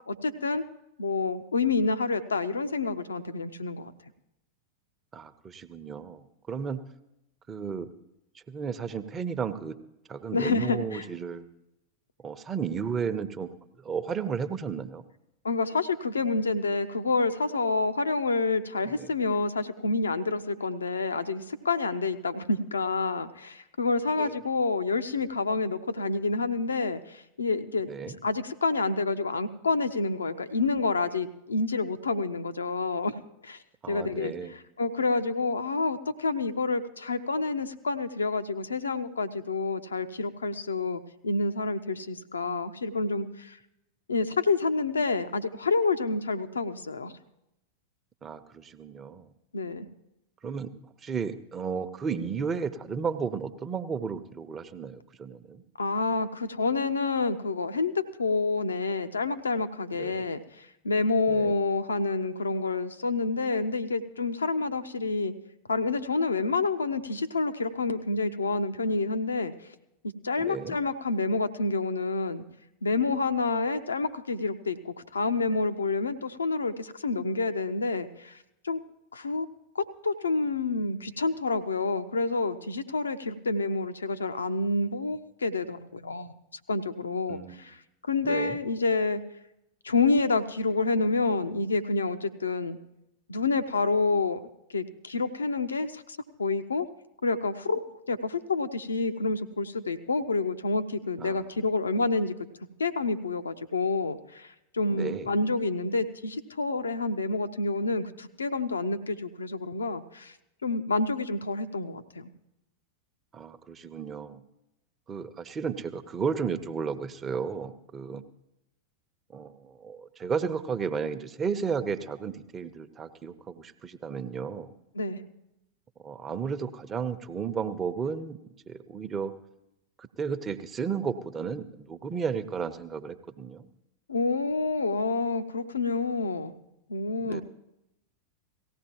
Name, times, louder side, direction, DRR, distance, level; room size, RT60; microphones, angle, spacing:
voice 1, 0.1-0.6 1.0-3.9 10.3-11.1 15.4-33.2 33.4-33.6 33.9-43.6 44.1-47.1 49.5-49.9 55.8-65.3 65.7-69.5 70.2-72.4 72.8-78.4 78.6-78.8 79.1-79.5 79.7-86.3 86.7-87.8 88.1-89.2 89.8-92.8 93.3-94.4 94.7-96.9 97.2-102.3 102.8-110.3 110.6-112.3 124.9-125.2 134.1-136.5 136.9-137.4, left 3 dB, 75° left, 11 dB, 0.7 m, -28 dB
voice 2, 5.1-6.2 6.5-6.8 7.5-7.9 8.5-9.8 10.1-11.4 12.2-13.5 13.8-15.1 24.2-24.3 27.9-28.2 33.8-34.5 48.2-49.3 50.4-50.7 51.0-55.6 59.9-60.2 61.3-61.5 70.4-70.8 87.3-87.6 88.2-88.6 101.2-101.4 104.9-105.3 113.3-114.4 115.1-118.2 119.3-124.7 126.0-128.4 128.7-129.3 130.0-133.7 137.2-137.4, right 6 dB, 20° right, 9 dB, 0.8 m, -33 dB
18.5 x 15.5 x 3.0 m, 0.87 s
figure-of-eight pair, 90°, 0 cm